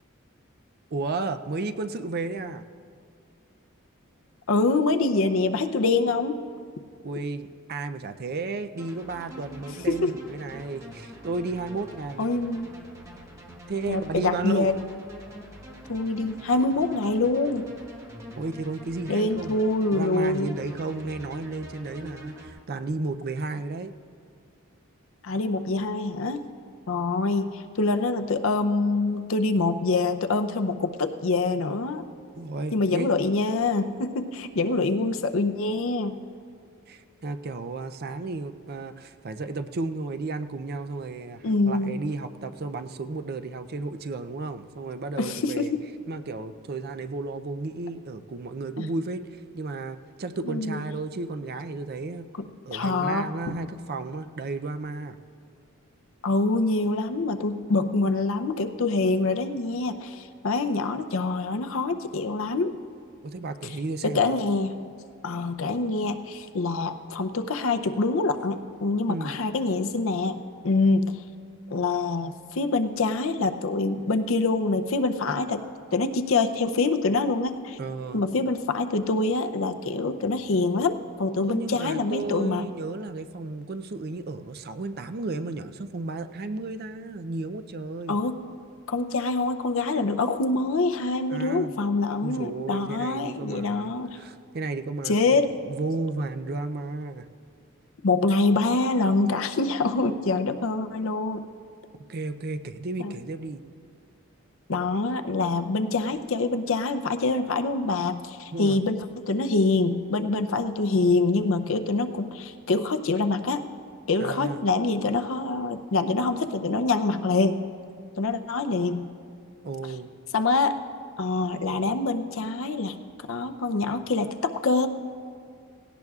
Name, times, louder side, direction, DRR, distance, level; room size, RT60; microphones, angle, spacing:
voice 1, 0.9-2.6 7.0-12.3 13.7-14.7 18.4-19.6 19.9-23.9 32.4-33.1 36.9-45.7 46.1-52.3 52.7-55.2 63.2-64.4 69.1-69.3 77.8-78.2 81.4-88.2 91.3-91.7 92.2-95.2 95.5-97.3 102.1-103.6 108.5-108.8 114.2-114.6 119.6-120.1, right 3 dB, 45° right, 9 dB, 0.5 m, -33 dB
voice 2, 4.5-6.4 9.9-10.2 12.2-12.7 13.9-14.7 15.9-17.6 19.1-20.5 25.2-26.4 26.9-32.0 32.7-36.2 41.4-41.9 45.2-45.8 48.8-48.9 50.5-50.8 52.4-52.5 52.7-53.3 56.2-62.8 64.0-64.8 65.2-71.2 71.7-75.6 75.9-77.8 78.1-82.6 88.1-88.4 88.9-94.2 95.1-95.5 98.0-101.4 103.0-103.1 104.7-113.6 114.1-117.6 118.2-119.1 120.3-120.8 121.2-123.0 123.3-124.9, left 3 dB, 65° left, 7 dB, 0.6 m, -25 dB
sound 1, 8.8-22.5, equal, 15° right, 1.1 m, -45 dB
17.0 x 17.0 x 2.4 m, 2.2 s
head